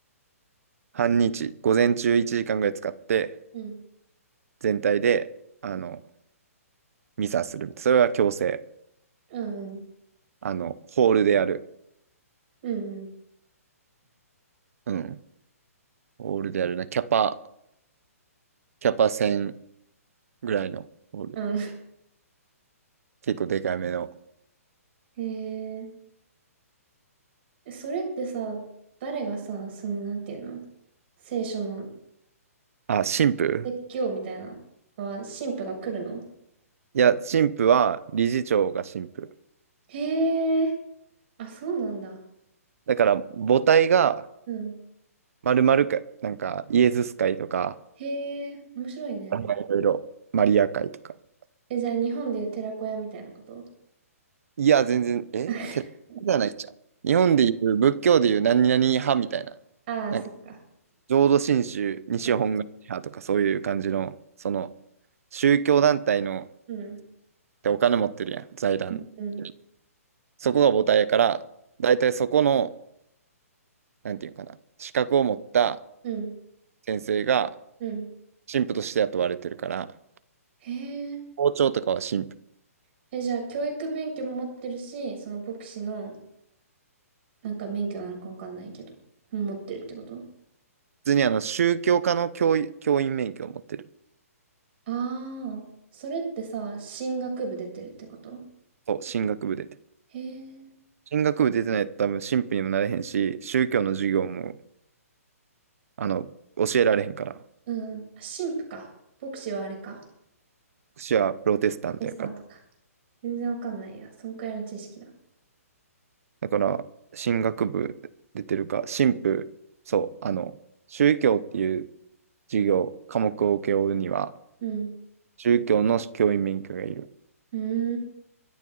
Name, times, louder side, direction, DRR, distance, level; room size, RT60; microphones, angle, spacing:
voice 1, 0.9-3.3 4.6-5.3 5.6-6.0 7.2-8.6 10.4-11.6 14.9-15.2 16.2-17.4 18.8-19.5 20.4-20.8 21.1-21.4 23.3-24.1 32.9-33.6 36.9-39.3 42.9-44.2 45.4-47.8 49.3-50.0 50.3-50.9 54.6-55.6 56.2-56.7 57.0-59.5 60.1-60.2 61.1-64.1 64.4-64.7 65.3-66.4 67.6-69.0 70.4-71.4 71.8-72.7 74.0-75.8 76.9-77.5 78.5-79.9 81.4-82.2 91.1-93.8 98.9-99.7 101.1-104.5 106.0-106.3 106.6-107.3 111.0-112.1 116.4-116.8 117.1-117.9 118.3-119.5 119.9-120.5 120.9-121.8 122.5-124.3 125.4-127.1, right 8 dB, 65° right, 17 dB, 0.9 m, -23 dB
voice 2, 9.3-9.8 12.6-13.1 21.4-21.7 25.2-25.9 27.6-28.6 29.0-30.6 31.2-31.9 33.6-34.6 35.0-36.2 39.9-40.7 41.4-42.2 44.5-44.8 48.0-49.4 51.7-53.6 55.5-55.8 56.1-56.2 57.2-57.3 59.9-60.6 62.2-62.4 66.7-67.0 68.9-69.4 76.0-76.3 77.8-78.1 80.6-81.2 83.1-86.1 87.4-88.9 89.3-90.2 94.9-95.7 95.9-98.4 100.1-100.7 107.7-108.9 109.2-110.0 112.0-112.6 113.2-115.1 124.6-124.9 127.5-128.0, right 4 dB, 45° right, 1 dB, 7.4 m, -32 dB
24.5 x 10.5 x 4.0 m, 0.79 s
hypercardioid pair, 145°, 8 cm